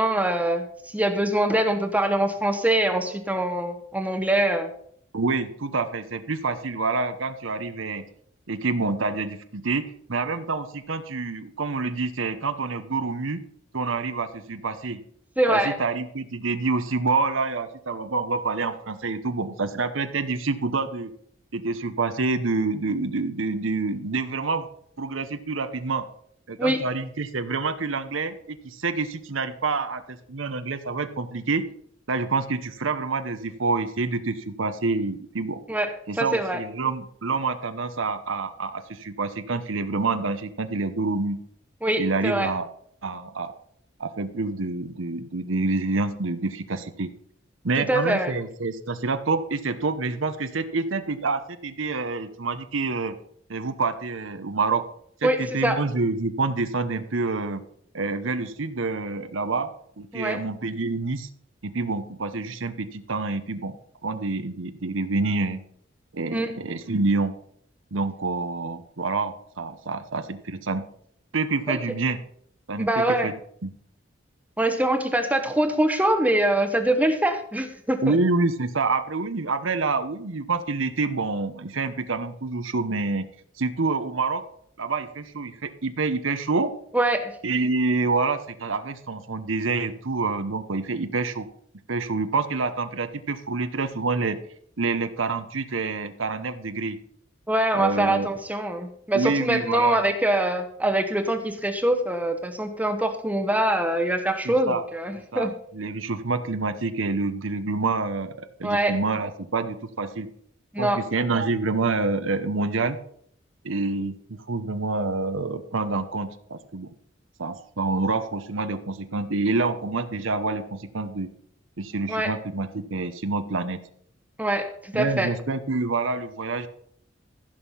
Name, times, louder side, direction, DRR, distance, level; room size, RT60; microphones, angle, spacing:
voice 1, 0.0-4.7 15.4-15.8 26.6-26.8 35.7-36.6 41.8-42.5 47.8-48.3 55.2-55.8 60.1-60.4 66.3-66.5 71.7-71.8 72.8-73.3 74.6-78.2 86.9-87.4 97.5-105.5 108.6-109.0 110.7-111.0 122.1-122.3 124.4-125.3, right 1 dB, 5° right, 7 dB, 0.9 m, -24 dB
voice 2, 5.1-8.0 8.5-13.4 13.7-15.0 15.5-21.1 21.5-24.7 25.0-26.1 26.5-31.7 32.1-35.6 36.1-41.4 42.0-42.7 43.0-43.5 44.0-47.1 47.6-53.2 53.5-54.8 55.2-57.6 57.9-61.3 61.6-65.6 66.1-67.3 67.9-70.8 71.3-72.2 72.7-73.3 73.6-73.7 78.0-83.3 83.6-84.4 84.8-86.7 87.4-91.5 91.9-94.4 94.8-97.0 97.7-98.3 99.1-100.0 104.4-104.8 105.3-110.3 110.8-113.0 113.6-116.9 117.4-121.3 121.8-123.8 124.9-126.7, right 3 dB, 75° right, 10 dB, 0.9 m, -27 dB
15.0 x 6.5 x 5.6 m, 0.65 s
head